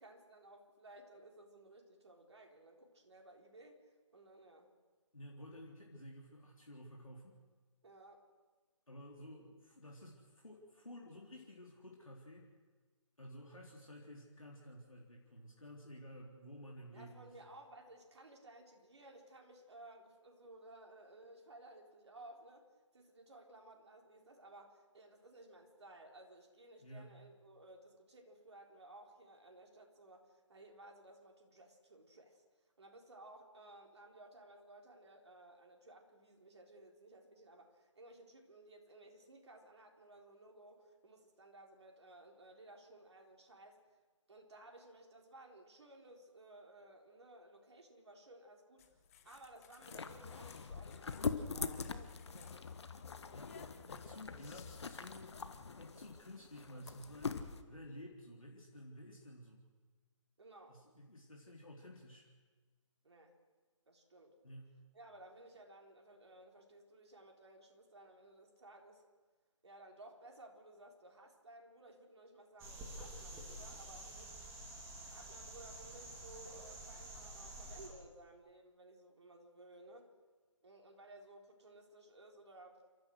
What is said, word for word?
kannst dann auch vielleicht, dann ist das so eine richtig teure Geige. Und dann guck schnell bei eBay und dann, ja. Ja, wollte eine Kettensäge für achtzig Euro verkaufen. Ja. Aber so, das ist full, full, so ein richtiges Hood-Café. Also High Society ist ganz, ganz weit weg von uns. Ganz egal, wo man den Ja, von mir auch. Also ich kann mich da integrieren, ich kann mich, äh, so, äh, ich falle da jetzt nicht auf, ne? Siehst du die tollen Klamotten, das, dies, das, aber äh, das ist nicht mein Style. Also ich gehe nicht ja. gerne in so äh, Diskotheken. Früher hatten wir auch hier an der Stadt so, na, hier war so das Motto Dress to Impress. Und dann bist du auch, äh, da haben die auch teilweise Leute an der, äh, an der Tür abgewiesen, mich natürlich jetzt nicht als Mädchen, aber irgendwelche Typen, die jetzt irgendwelche Sneakers anhatten oder so ein Logo, du musstest dann da so mit äh, Lederschuhen, all so ein Scheiß. Und da habe ich mich, das war ein schönes, äh, ne, Location, die war schön, alles gut, aber das war mir nicht so zu künstlich meistens, weil wer lebt so, wer ist denn, wer ist denn so? Genau. Das ist, das ist ja nicht authentisch. Das stimmt. Ja. ja, aber da bin ich ja dann, äh, verstehst du dich ja mit deinen Geschwistern am Ende des Tages ja dann doch besser, wo du sagst, du hast deinen Bruder. Ich würde noch nicht mal sagen, du hast meinen Bruder, aber hat mein Bruder wirklich so äh, keine Verwendung in seinem Leben, wenn ich so immer so will, ne? Und, und weil er so opportunistisch ist oder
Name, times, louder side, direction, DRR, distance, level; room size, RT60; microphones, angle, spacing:
voice 1, 0.0-4.7 7.8-8.3 16.9-22.7 22.9-32.4 32.8-43.8 44.3-49.0 49.2-52.7 60.4-60.8 63.0-63.4 63.9-64.4 64.9-69.0 69.6-74.5 75.1-80.1 80.6-82.8, right 2 dB, 55° right, 2 dB, 3.8 m, -58 dB
voice 2, 5.1-7.4 8.9-12.5 13.2-17.3 26.8-27.2 53.3-55.4 55.8-57.4 57.7-59.6 60.7-62.3 64.4-64.8, equal, 80° left, -2 dB, 3.8 m, -53 dB
sound 1, 48.8-56.0, left 8 dB, 25° left, 1.6 m, -62 dB
sound 2, 49.8-57.6, left 5 dB, 55° left, 1.4 m, -43 dB
sound 3, 72.6-77.9, right 1 dB, 15° right, 3.3 m, -49 dB
29.5 x 13.5 x 6.4 m, 1.4 s
figure-of-eight pair, 145°, 17 cm